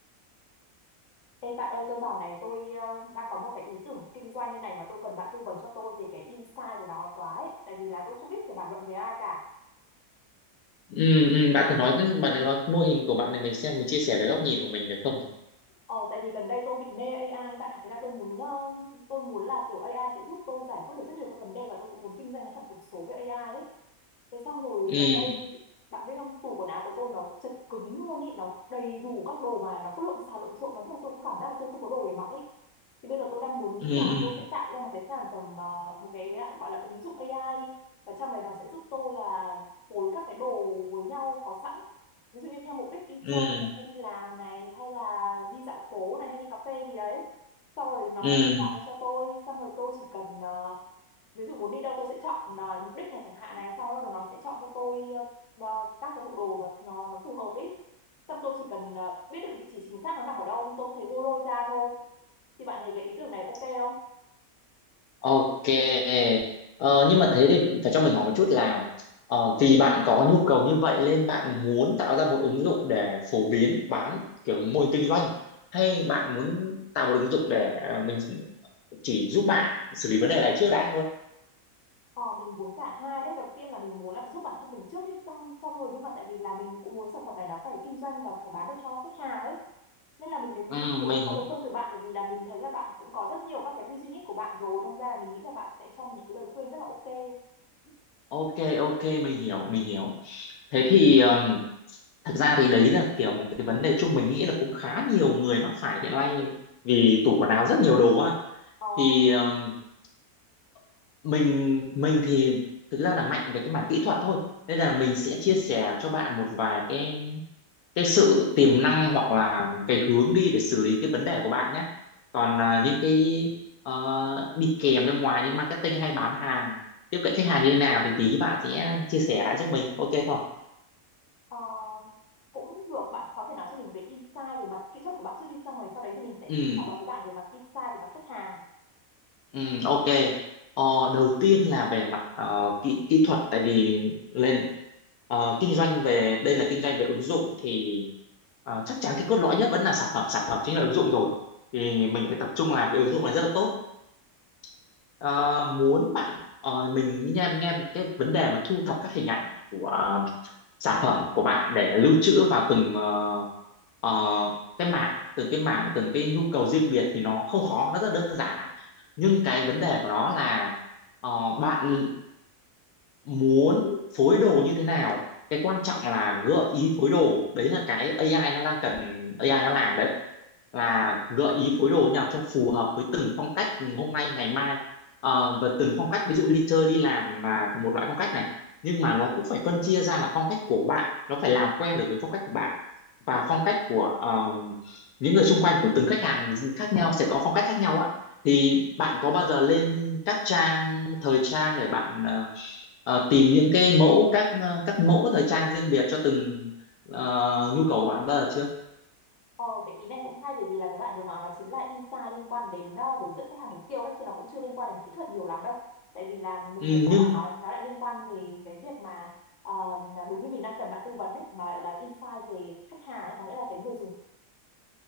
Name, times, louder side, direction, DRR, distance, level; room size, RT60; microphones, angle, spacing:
voice 1, 1.4-9.4 10.9-11.3 15.9-23.6 24.3-25.6 25.9-32.4 33.0-37.7 38.1-39.6 39.9-41.8 42.3-47.2 47.8-48.3 48.6-50.8 51.3-55.3 55.6-57.7 58.3-61.9 62.6-64.0 82.2-89.6 90.2-97.3 108.8-109.2 131.5-132.1 132.5-138.6 209.6-215.8 216.1-219.3 219.6-222.7 223.0-224.1, left 3 dB, 65° left, -2 dB, 0.9 m, -36 dB
voice 2, 10.9-15.3 24.9-25.4 33.8-34.3 43.2-43.7 48.2-48.7 65.2-66.5 66.8-68.9 69.3-74.2 74.5-75.3 75.7-78.4 79.0-81.1 90.7-91.4 98.3-101.7 102.2-106.5 106.8-108.4 109.0-109.7 111.2-114.4 114.7-117.4 118.0-121.9 122.3-123.5 123.9-126.8 127.1-130.4 136.5-136.8 139.5-140.4 140.8-144.7 145.3-148.1 148.7-151.3 151.7-153.7 155.2-160.3 160.8-163.5 164.0-168.7 169.2-170.8 171.2-172.1 173.3-175.2 175.5-180.2 180.7-184.8 185.2-188.5 188.8-192.7 193.3-198.1 198.4-206.7 207.1-208.7 216.8-217.3, left 4 dB, 90° left, 1 dB, 1.1 m, -24 dB
3.1 x 2.8 x 2.3 m, 0.82 s
omnidirectional pair, 1.5 m